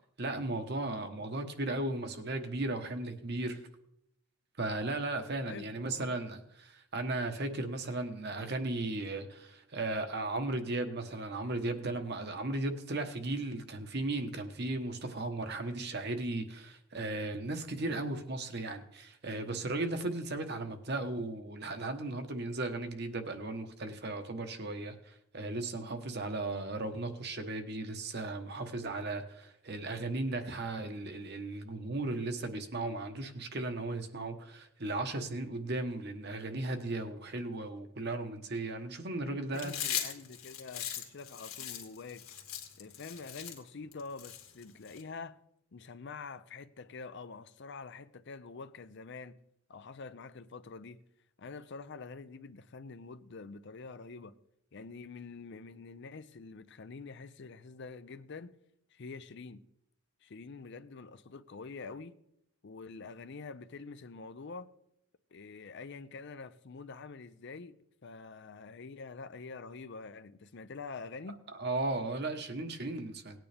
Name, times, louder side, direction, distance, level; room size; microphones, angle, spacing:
voice 1, 0.2-3.6 4.6-40.0 71.5-73.4, right 2 dB, 50° right, 1.1 m, -36 dB
voice 2, 39.2-42.2 42.8-45.4 45.7-49.4 49.7-51.0 51.4-54.3 54.7-58.5 58.9-59.6 60.2-62.1 62.6-64.7 65.3-71.4, left 4 dB, 50° left, 0.5 m, -46 dB
Chewing mastication, 39.5-45.0, left 9 dB, 75° left, 2.0 m, -39 dB
18.0 x 9.2 x 3.4 m
head